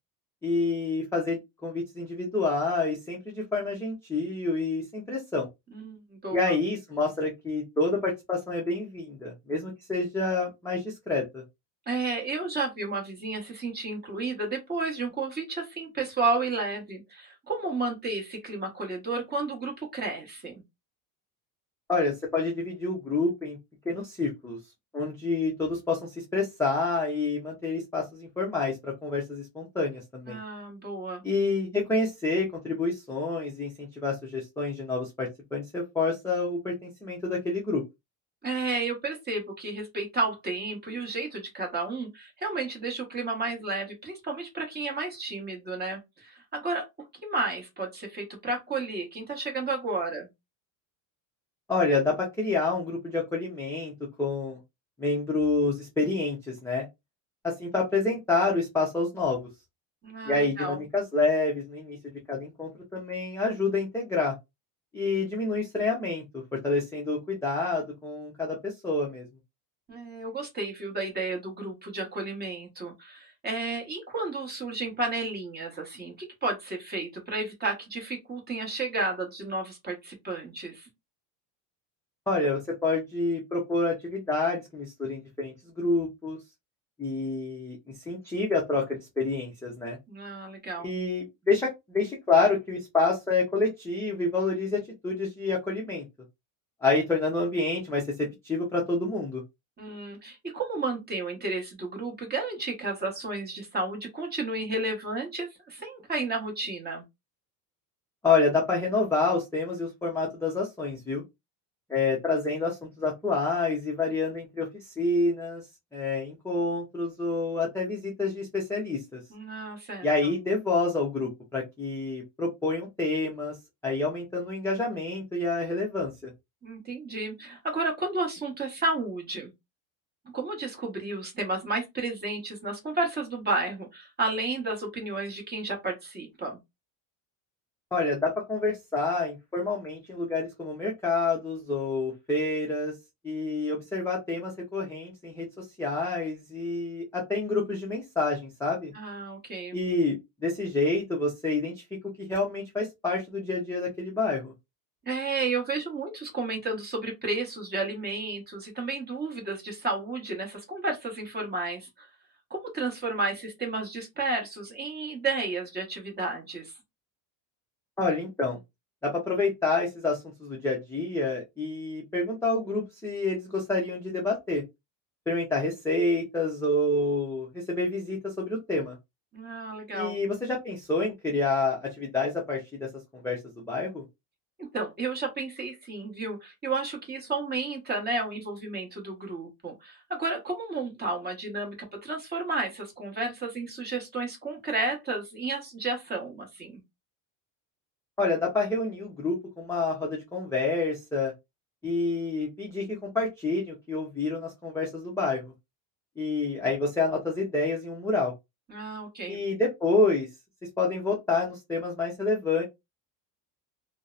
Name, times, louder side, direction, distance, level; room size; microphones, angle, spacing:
voice 1, 0.4-5.5 6.3-11.4 21.9-23.6 23.9-24.6 24.9-30.4 31.2-37.8 51.7-53.9 54.2-54.6 55.0-56.9 57.4-59.4 60.3-62.0 62.3-64.3 64.9-69.2 82.3-86.4 87.0-87.8 88.1-90.0 90.8-96.0 96.8-99.4 108.2-111.2 111.9-115.6 115.9-119.2 120.0-123.6 123.8-126.3 137.9-142.9 143.2-148.9 149.7-150.1 150.4-151.7 152.2-154.5 168.0-168.6 169.0-174.6 175.3-179.0 179.9-184.0 198.2-201.3 201.8-205.4 206.2-208.3 209.3-210.3 210.8-212.6, left 3 dB, 5° left, 0.4 m, -28 dB
voice 2, 5.7-6.5 11.9-20.6 30.3-31.2 38.4-46.9 47.2-50.3 60.0-60.8 69.9-76.1 76.4-80.9 90.1-90.9 99.8-107.0 119.3-120.4 126.6-129.5 130.3-136.6 148.9-149.8 155.1-162.1 162.5-166.7 179.3-180.2 184.6-196.8 208.7-209.4, right 3 dB, 20° right, 0.9 m, -32 dB
2.6 x 2.0 x 2.3 m
cardioid pair, 135°, 45 cm